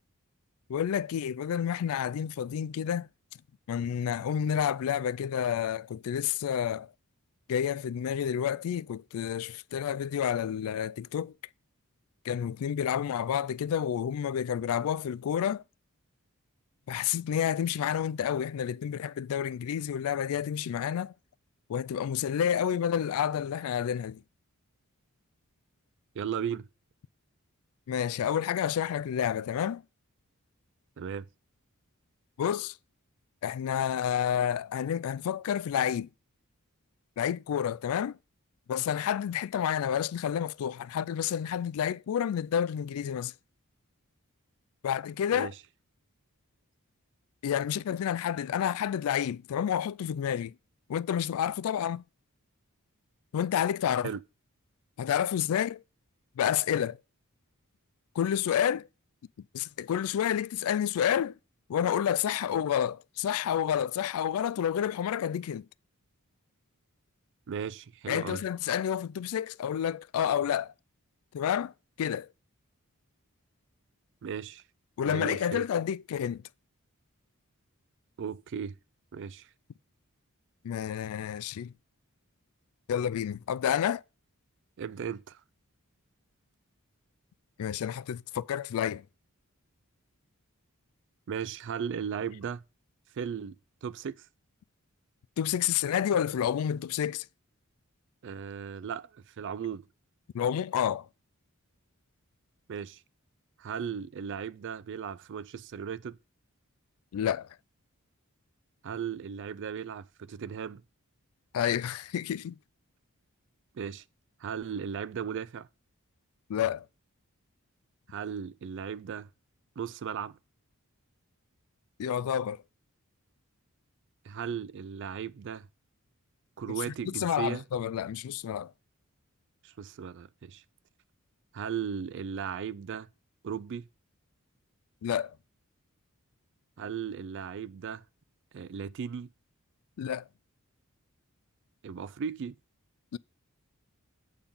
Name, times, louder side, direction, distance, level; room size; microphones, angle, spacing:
voice 1, 0.7-3.1 3.7-6.9 7.5-11.3 12.2-15.6 16.9-21.1 21.7-24.2 27.9-29.8 32.4-32.7 33.4-36.1 37.2-38.2 38.7-43.3 44.8-45.5 47.4-50.5 50.9-52.0 53.3-54.1 55.0-55.8 56.4-57.0 58.2-58.9 59.5-61.3 61.7-65.7 68.1-70.7 71.3-71.7 72.0-72.3 75.0-76.4 80.6-81.7 82.9-84.0 87.6-89.0 95.4-97.3 100.3-101.1 107.1-107.5 111.5-112.6 116.5-116.9 122.0-122.6 127.1-128.7 135.0-135.3 140.0-140.2 143.1-143.2, left 9 dB, 70° left, 0.3 m, -29 dB
voice 2, 26.1-26.7 31.0-31.3 45.3-45.5 54.0-54.2 67.5-68.4 74.2-74.6 75.0-75.6 78.2-78.8 79.1-79.5 84.8-85.4 91.3-92.6 93.1-94.3 98.2-99.9 102.7-103.0 103.6-106.2 108.8-110.8 113.7-114.0 114.4-115.7 118.1-119.3 119.8-120.4 124.2-125.7 126.6-127.6 129.6-130.6 131.5-133.1 133.4-133.9 136.8-138.0 138.5-139.3 141.8-142.6, right 7 dB, 55° right, 0.4 m, -36 dB
8.6 x 3.9 x 6.9 m
head